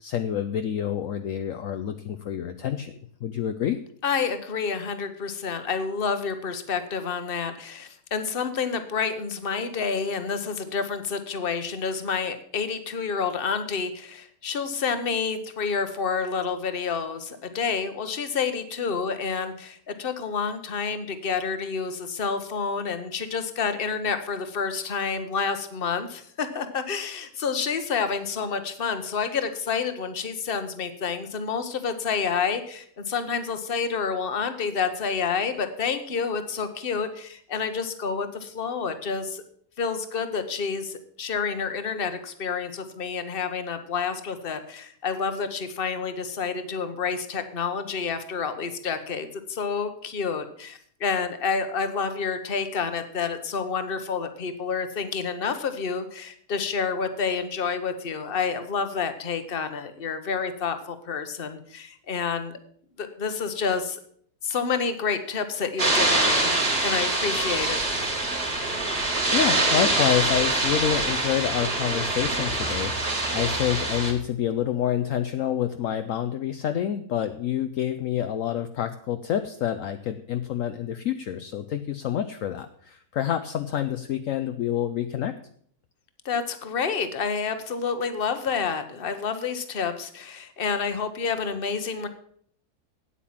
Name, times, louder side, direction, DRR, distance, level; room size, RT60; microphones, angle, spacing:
voice 1, 0.0-2.9 3.2-3.8 69.0-85.3, left 10 dB, 65° left, 8 dB, 1.0 m, -28 dB
voice 2, 4.0-39.4 39.8-62.6 63.0-64.0 64.4-67.8 86.2-92.1, left 5 dB, 40° left, 10 dB, 1.2 m, -29 dB
sound 1, 65.8-74.1, right 2 dB, 40° right, 2.5 m, -24 dB
9.1 x 8.5 x 7.3 m, 0.62 s
omnidirectional pair, 1.7 m